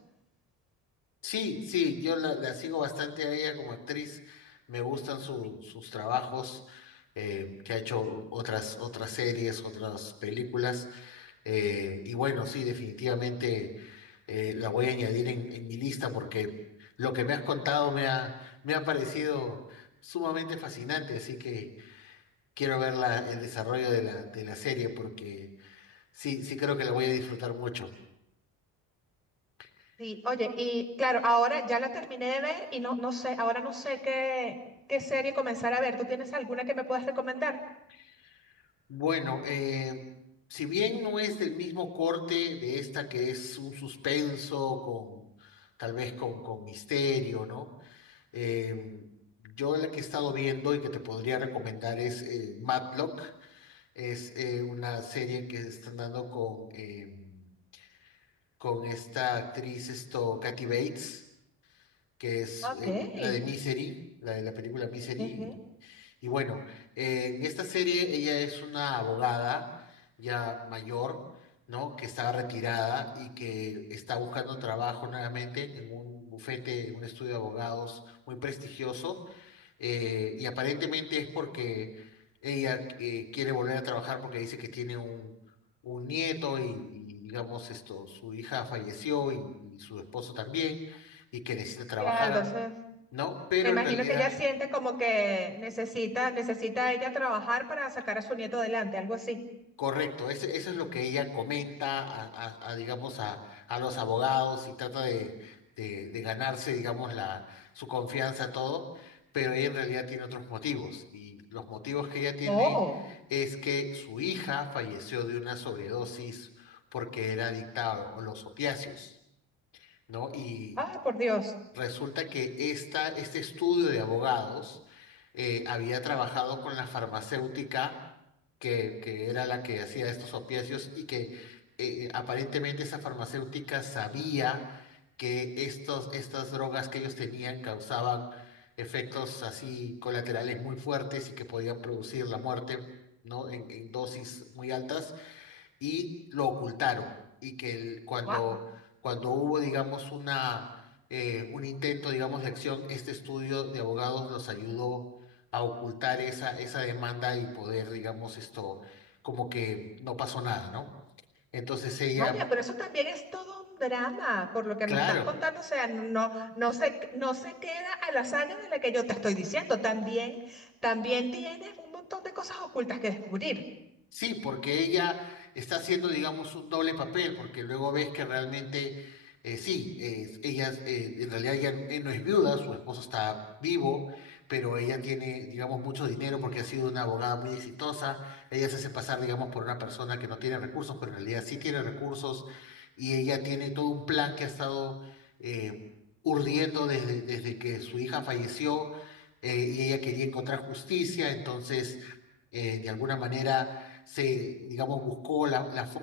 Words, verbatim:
Sí, sí, yo la, la sigo bastante a ella como actriz. Me gustan su- sus trabajos, eh, que ha hecho otras, otras series, otras películas. Eh, y bueno, sí, definitivamente eh, la voy a añadir en, en mi lista porque lo que me has contado me ha, me ha parecido sumamente fascinante. Así que quiero ver la- el desarrollo de la, de la serie porque sí, sí creo que la voy a disfrutar mucho. Sí, oye, y claro, ahora ya la terminé de ver y no, no sé, ahora no sé qué, qué serie comenzar a ver. ¿Tú tienes alguna que me puedas recomendar? Bueno, eh, si bien no es del mismo corte de esta que es un suspenso con tal vez con, con misterio, ¿no? Eh, yo la que he estado viendo y que te podría recomendar es eh, Matlock. Es eh, una serie que están dando con, eh, con esta actriz, esto, Kathy Bates, que es Ok. eh, la de Misery, la de la película Misery. Ujú. Y bueno, eh, en esta serie ella es una abogada ya mayor, ¿no? Que está retirada y que está buscando trabajo nuevamente en un bufete, en un estudio de abogados muy prestigioso. Eh, y aparentemente es porque ella eh, quiere volver a trabajar porque dice que tiene un, un nieto y, y, digamos esto, su hija falleció y, y su esposo también y que necesita Claro, trabajar, entonces ¿no? me Pero en imagino que ella realidad siente como que necesita, necesita ella trabajar para sacar a su nieto adelante, algo así. correcto, eso, eso es lo que ella comenta a, a- a, digamos, a, a los abogados y trata de, de- de ganarse, digamos, la, su confianza, todo, pero ella en realidad tiene otros motivos y los motivos que ella tiene Oh, es que su hija falleció de una sobredosis porque era adicta a los opiáceos, ¿no? Y ay, por Dios. resulta que esta, este estudio de abogados eh, había trabajado con la farmacéutica que, que era la que hacía estos opiáceos y que eh, aparentemente esa farmacéutica sabía que estos, estas drogas que ellos tenían causaban efectos así colaterales muy fuertes y que podían producir la muerte, ¿no? En, en dosis muy altas y lo ocultaron. Y que el- cuando, Wow. cuando hubo, digamos, una, eh, un intento, digamos, de acción, este estudio de abogados los ayudó a ocultar esa, esa demanda y poder, digamos, esto, como que no pasó nada, ¿no? Entonces ella, Vaya, pero eso también es todo un drama, por lo que me estás claro, contando. O sea, no, no se, no se queda a la saga de la que yo te estoy diciendo. También, también tiene un montón de cosas ocultas que descubrir. sí, porque ella está haciendo, digamos, un doble papel, porque luego ves que realmente, eh, sí, eh, ella eh, en realidad ya eh, no es viuda, su esposo está vivo, pero ella tiene, digamos, mucho dinero porque ha sido una abogada muy exitosa. Ella se hace pasar, digamos, por una persona que no tiene recursos, pero en realidad sí tiene recursos, y ella tiene todo un plan que ha estado eh, urdiendo desde, desde que su hija falleció, eh, y ella quería encontrar justicia, entonces, eh, de alguna manera se, digamos, buscó la, la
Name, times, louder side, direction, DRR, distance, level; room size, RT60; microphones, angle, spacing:
voice 1, 1.2-16.5 16.8-22.2 22.6-27.9 29.6-29.7 38.0-38.1 38.9-40.0 40.5-49.1 49.4-57.4 57.7-58.1 58.6-61.2 62.2-63.9 64.2-65.5 65.8-71.2 71.7-82.1 82.4-85.3 85.8-92.4 93.1-94.3 99.8-112.8 113.3-119.2 119.8-120.8 121.8-127.9 128.6-142.8 143.2-147.1 147.4-148.6 149.0-150.6 151.1-155.0 155.5-160.9 161.5-162.4 164.9-165.3 174.1-183.4 183.6-195.8 196.2-202.2 202.5-206.0, left 7 dB, 60° left, 5 dB, 3.7 m, -33 dB
voice 2, 30.0-34.6 34.9-37.6 62.6-63.3 65.2-65.5 92.0-92.7 93.6-99.4 112.4-113.0 120.8-121.5 148.3-148.4 162.2-173.6, equal, ahead, 5 dB, 7.2 m, -31 dB
30.0 x 18.5 x 7.3 m, 0.79 s
hypercardioid pair, 55°, 47 cm